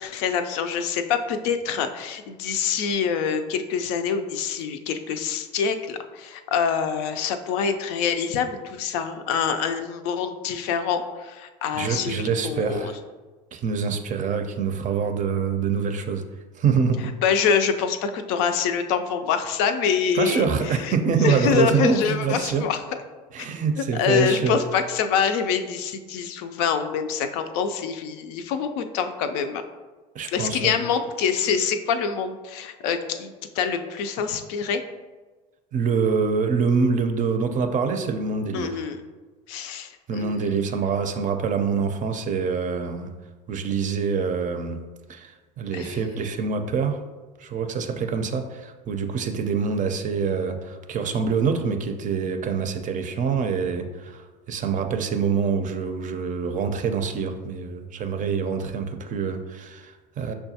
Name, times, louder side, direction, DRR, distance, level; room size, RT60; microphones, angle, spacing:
voice 1, 0.0-12.9 17.2-20.9 21.2-22.8 23.4-23.5 23.8-29.6 30.3-34.8 38.5-39.0 39.5-40.5 45.7-46.0, left 6 dB, 70° left, 8 dB, 0.4 m, -25 dB
voice 2, 11.8-13.0 13.5-16.2 16.6-17.1 20.1-22.7 23.3-24.6 30.1-30.7 35.7-38.8 40.1-43.1 43.5-44.8 45.1-47.0 47.4-60.3, right 5 dB, 35° right, 7 dB, 0.5 m, -25 dB
6.1 x 2.2 x 2.7 m, 1.3 s
hypercardioid pair, 80°, 21 cm